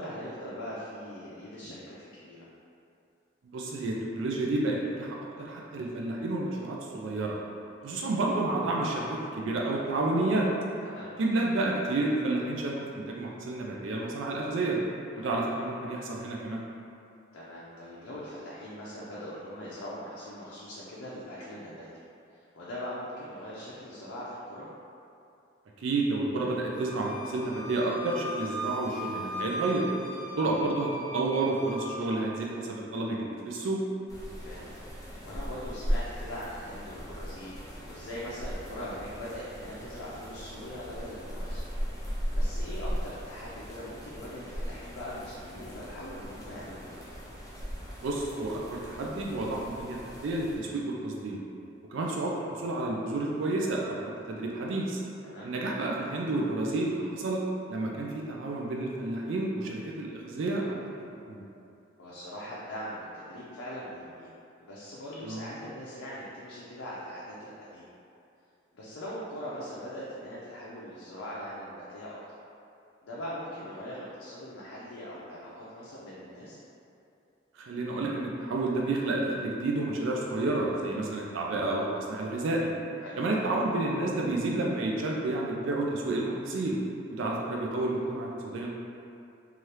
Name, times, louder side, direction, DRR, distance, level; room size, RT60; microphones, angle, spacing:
voice 1, 0.0-2.5 10.8-11.1 15.1-15.4 17.3-21.9 22.3-24.7 30.2-30.4 34.4-34.8 35.2-41.6 42.3-47.0 55.2-55.5 62.0-64.3 64.6-67.9 68.7-72.2 73.0-76.6 83.0-83.2, equal, 90° left, -7 dB, 0.5 m, -41 dB
voice 2, 3.5-7.4 7.8-10.5 11.2-14.8 15.2-16.6 25.8-29.9 30.4-33.8 48.0-51.4 51.9-54.0 54.3-55.0 55.4-57.4 57.7-60.8 61.3-61.4 65.3-65.5 77.6-82.7 83.2-86.8 87.1-88.7, right 2 dB, 75° right, -2 dB, 0.3 m, -30 dB
Wind instrument woodwind instrument, 26.7-32.0, equal, 40° right, 1.1 m, -39 dB
sound 1, 34.1-50.6, equal, 15° left, 0.3 m, -37 dB
3.2 x 2.4 x 2.8 m, 2.6 s
head